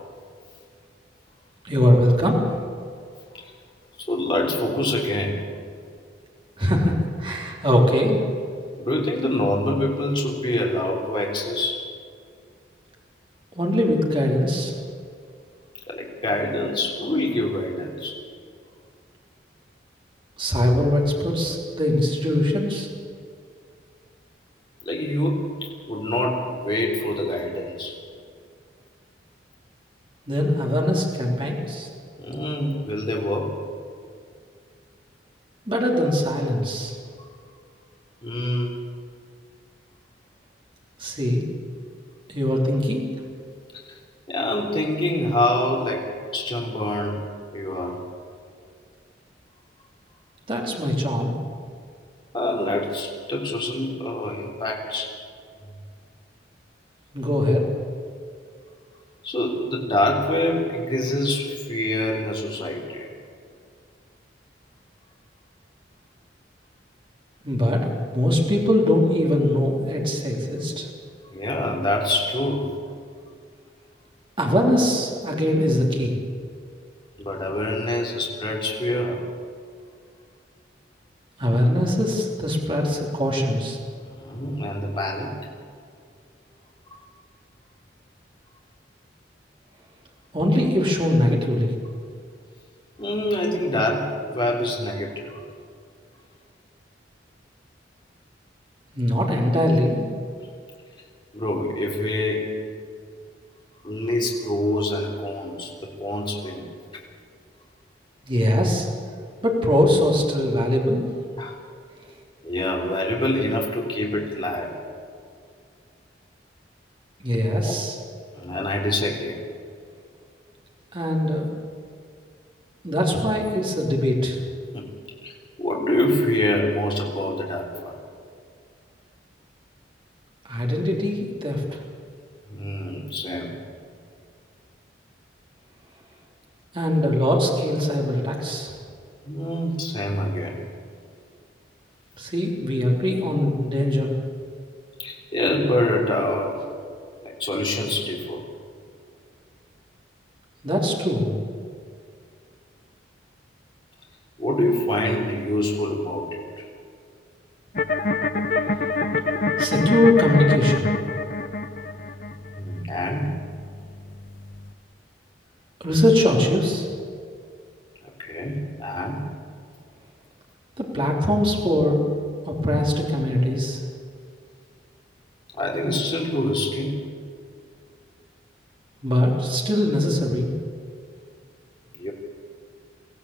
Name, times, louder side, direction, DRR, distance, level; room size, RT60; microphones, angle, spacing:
voice 1, 1.7-2.4 6.6-8.2 13.6-14.7 20.4-22.9 30.3-31.9 35.7-37.0 41.0-41.4 42.3-43.1 50.5-51.3 57.1-57.6 67.4-70.9 74.4-76.1 81.4-83.8 90.3-91.8 98.9-100.1 108.2-108.9 109.4-111.1 117.2-118.0 120.9-121.5 122.8-124.4 130.4-131.8 136.7-138.8 142.2-144.1 150.6-151.4 159.6-160.9 165.8-166.9 170.8-172.0 172.5-173.8 179.0-180.5, left 1 dB, 30° right, -1 dB, 3.5 m, -22 dB
voice 2, 4.1-5.5 8.8-11.8 15.9-18.2 24.9-28.0 32.2-33.5 37.2-37.3 38.2-38.8 43.1-43.2 43.7-43.8 44.3-46.1 46.3-47.2 47.5-48.0 52.3-55.1 59.2-63.1 71.3-72.7 77.2-79.2 84.1-85.3 86.9-87.0 93.0-95.4 101.3-102.5 103.8-106.6 111.4-111.6 112.4-114.7 117.4-117.7 118.3-119.4 124.7-124.9 125.2-125.3 125.6-127.9 132.5-133.6 139.3-140.6 142.9-143.0 145.0-146.6 147.2-148.4 154.4-156.6 162.5-163.3 168.2-169.2 175.5-177.0 181.9-182.1, left 1 dB, 25° left, -1 dB, 3.6 m, -25 dB
sound 1, 157.7-164.7, left 3 dB, 50° left, 1.0 m, -26 dB
23.0 x 15.5 x 8.6 m, 2.2 s
head